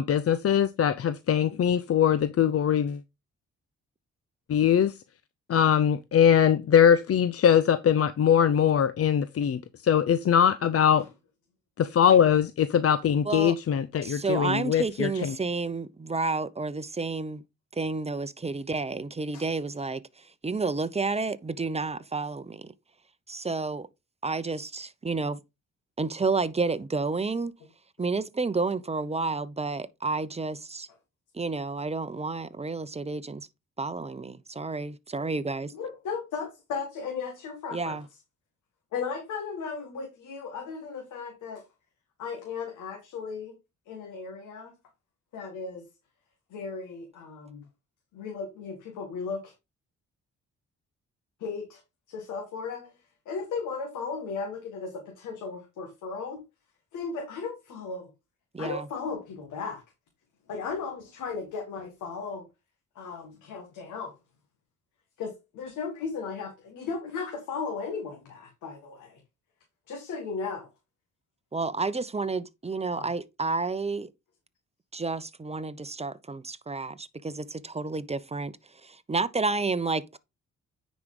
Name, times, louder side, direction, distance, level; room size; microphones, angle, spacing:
voice 1, 0.0-3.0 4.5-4.9 5.5-11.0 11.8-15.3, left 8 dB, 50° left, 0.6 m, -22 dB
voice 2, 13.2-13.5 14.0-17.4 17.8-20.0 20.4-22.7 23.3-23.9 24.2-25.4 26.0-27.5 28.0-30.9 31.3-33.5 33.8-35.7 37.7-38.0 58.5-58.9 71.5-74.1 74.9-78.5 78.8-80.2, right 3 dB, 20° right, 0.8 m, -30 dB
voice 3, 35.7-38.0 38.9-41.6 42.2-43.6 43.9-44.7 45.3-45.9 46.5-47.6 48.1-49.5 51.4-51.8 52.1-52.9 53.3-56.4 56.9-58.1 58.6-59.8 60.5-62.5 63.0-64.1 65.2-69.2 69.9-70.7 73.0-73.1, left 5 dB, 90° left, 1.9 m, -36 dB
9.6 x 5.2 x 3.8 m
cardioid pair, 65°, 30 cm